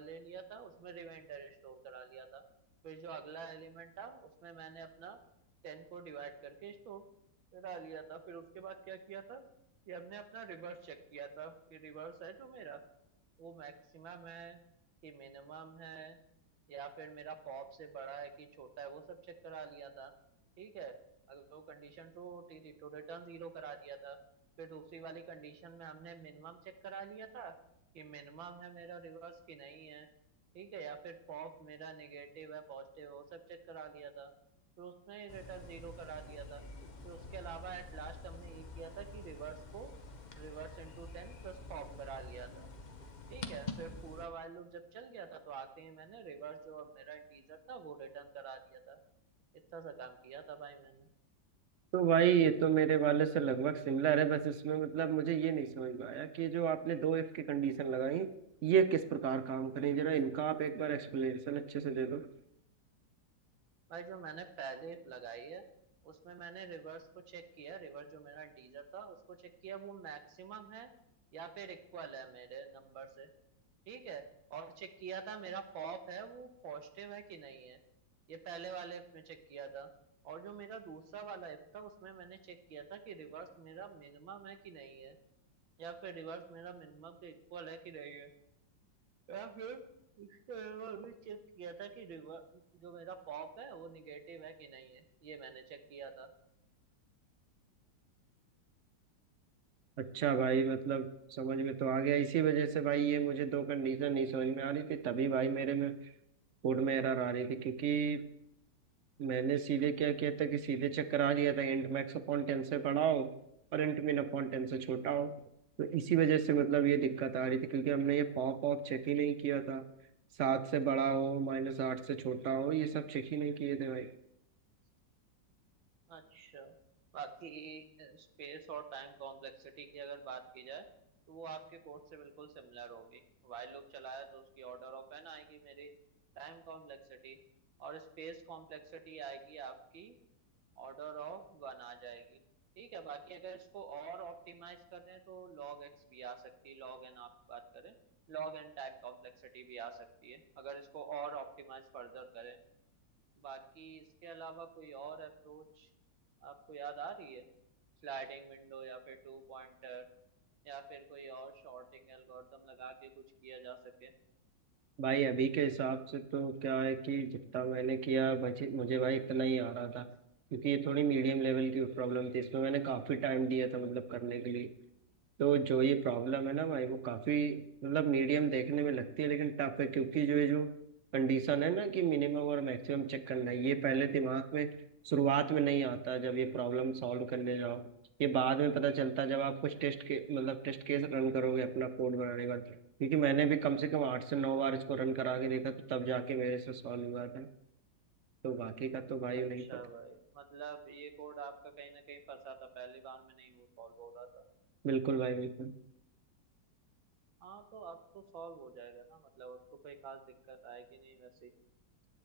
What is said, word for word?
ले लिया था, उसमें रिमाइंडर स्टोर करा लिया था। फिर जो अगला एलिमेंट था उसमें मैंने अपना टेन को डिवाइड करके स्टोर करा लिया था। फिर उसके बाद क्या किया था कि हमने अपना रिवर्स चेक किया था कि रिवर्स है जो मेरा वो मैक्सिमम है कि मिनिमम है या फिर मेरा पॉप से बड़ा है कि छोटा है, वो सब चेक करा लिया था। ठीक है, अगर तो कंडीशन ट्रू होती थी तो रिटर्न जीरो करा दिया था। फिर दूसरी वाली कंडीशन में हमने मिनिमम चेक करा लिया था कि मिनिमम है मेरा रिवर्स की नहीं है। ठीक है, या फिर पॉप मेरा नेगेटिव है पॉजिटिव है, वो सब चेक करा लिया था। फिर उसमें रिटर्न जीरो करा दिया था। फिर उसके अलावा एट लास्ट हमने ये किया था कि रिवर्स को reverse into ten plus pop करा लिया था। ठीक है, फिर पूरा वाइल लूप जब चल गया था तो आते ही मैंने रिवर्स जो अब मेरा इंटीजर था वो रिटर्न करा दिया था। इतना सा काम किया था भाई मैंने। तो भाई ये तो मेरे वाले से लगभग सिमिलर है, बस इसमें मतलब मुझे ये नहीं समझ में आया कि जो आपने दो इफ की कंडीशन लगाई ये किस प्रकार काम करें, जरा इनका आप एक बार एक्सप्लेनेशन अच्छे से दे दो। भाई जो मैंने पहले इफ लगाई है उसमें मैंने रिवर्स को चेक किया, रिवर्स जो मेरा इंटीजर था उसको चेक किया वो मैक्सिमम है या फिर इक्वल है मेरे नंबर से। ठीक है, और चेक किया था मेरा पॉप है वो पॉजिटिव है कि नहीं है, ये पहले वाले इफ में चेक किया था। और जो मेरा दूसरा वाला इफ था उसमें मैंने चेक किया था कि रिवर्स मेरा मिनिमम है कि नहीं है या फिर रिवर्स मेरा मिनिमम के इक्वल है कि नहीं है, या फिर इसके अलावा भी चेक किया था कि रिवर्स जो मेरा पॉप है वो निगेटिव है कि नहीं है, ये मैंने चेक किया था। अच्छा भाई, मतलब समझ में तो आ गया। इसी वजह से भाई ये मुझे दो कंडीशन नहीं समझ में आ रही थी, तभी भाई मेरे में कोड में एरर आ रही थी, क्योंकि मैंने सीधे क्या किया था कि सीधे चेक करा लिया था इंट मैक्स अपॉन टेन से बड़ा हो और इंट मिन अपॉन टेन से छोटा हो। तो इसी वजह से मतलब ये दिक्कत आ रही थी, क्योंकि हमने ये पॉप ऑफ चेक ही नहीं किया था, सात से बड़ा हो माइनस आठ से छोटा हो ये सब चेक ही नहीं किए थे भाई। अच्छा, बाकी स्पेस और टाइम कॉम्प्लेक्सिटी की अगर बात की जाए तो वो आपके कोड से बिल्कुल सिमिलर होगी। व्हाइल लूप चलाया तो उसकी ऑर्डर ऑफ एन आएगी मेरी टाइम कॉम्प्लेक्सिटी, और स्पेस कॉम्प्लेक्सिटी आएगी आपकी ऑर्डर ऑफ वन आ जाएगी। ठीक है, बाकी अगर इसको और ऑप्टिमाइज करें तो log x भी आ सकती है, log n आप बात करें log n टाइप कॉम्प्लेक्सिटी भी आ सकती है अगर इसको और ऑप्टिमाइज फर्दर करें। बाकी इसके अलावा कोई और अप्रोच आपको याद आ रही है, स्लाइडिंग विंडो या फिर टू पॉइंटर या फिर कोई और शॉर्टिंग एल्गोरिथम लगा के कुछ किया जा सके? भाई अभी के हिसाब से तो क्या है कि जितना मैंने किया मुझे भाई इतना ही आ रहा था, क्योंकि ये थोड़ी मीडियम लेवल की प्रॉब्लम थी, इसमें मैंने काफ़ी टाइम दिया था मतलब करने के लिए। तो जो ये प्रॉब्लम है ना भाई वो काफ़ी मतलब मीडियम देखने में लगती है लेकिन टफ है, क्योंकि जो ये जो कंडीशन है ना कि मिनिमम और मैक्सिमम चेक करना है, ये पहले दिमाग में शुरुआत में नहीं आता जब ये प्रॉब्लम सॉल्व करने जाओ, ये बाद में पता चलता जब आप कुछ टेस्ट के मतलब टेस्ट केस रन करोगे अपना कोड बनाने के बाद, क्योंकि मैंने भी कम से कम आठ से नौ बार इसको रन करा के देखा तो तब जाके मेरे से सॉल्व हुआ था। तो बाकी का तो भाई नहीं पता। भाई मतलब ये कोड आपका कहीं ना कहीं फंसा था, पहली बार में नहीं वो सॉल्व हो रहा था। बिल्कुल भाई बिल्कुल। हाँ तो अब तो सॉल्व हो जाएगा ना, मतलब उसको कोई खास दिक्कत आएगी नहीं वैसे।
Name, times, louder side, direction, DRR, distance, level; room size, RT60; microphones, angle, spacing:
voice 1, 0.0-2.4 2.8-5.2 5.6-7.0 7.5-9.4 9.9-12.8 13.4-14.6 15.0-16.2 16.7-20.1 20.6-21.0 21.3-24.2 24.6-27.6 27.9-30.1 30.5-34.3 34.8-36.6 37.0-39.9 40.4-42.7 43.3-49.0 49.7-51.1 63.9-65.6 66.0-70.9 71.3-73.3 73.9-77.8 78.3-79.9 80.2-85.2 85.8-88.3 89.3-89.9 90.2-96.3 126.1-126.8 127.1-130.9 131.3-135.9 136.4-137.4 137.8-140.2 140.8-142.4 142.8-147.9 148.3-152.6 153.4-155.9 156.4-157.5 158.0-160.1 160.7-164.1 199.3-204.4 207.4-209.6 209.8-211.5, right 6 dB, 85° right, 8 dB, 1.8 m, -47 dB
sound 1, 35.3-44.2, left 3 dB, 40° left, 0.6 m, -48 dB
voice 2, 51.9-58.3 58.6-62.3 100.0-106.0 106.6-108.3 109.2-113.3 113.7-115.3 115.8-119.8 120.4-124.1 165.0-170.1 170.5-174.7 175.4-180.7 181.1-184.8 185.0-187.9 188.2-197.5 198.4-199.7 204.8-205.7, right 7 dB, 65° right, 11 dB, 0.7 m, -32 dB
17.0 x 10.5 x 3.3 m, 0.77 s
omnidirectional pair, 2.1 m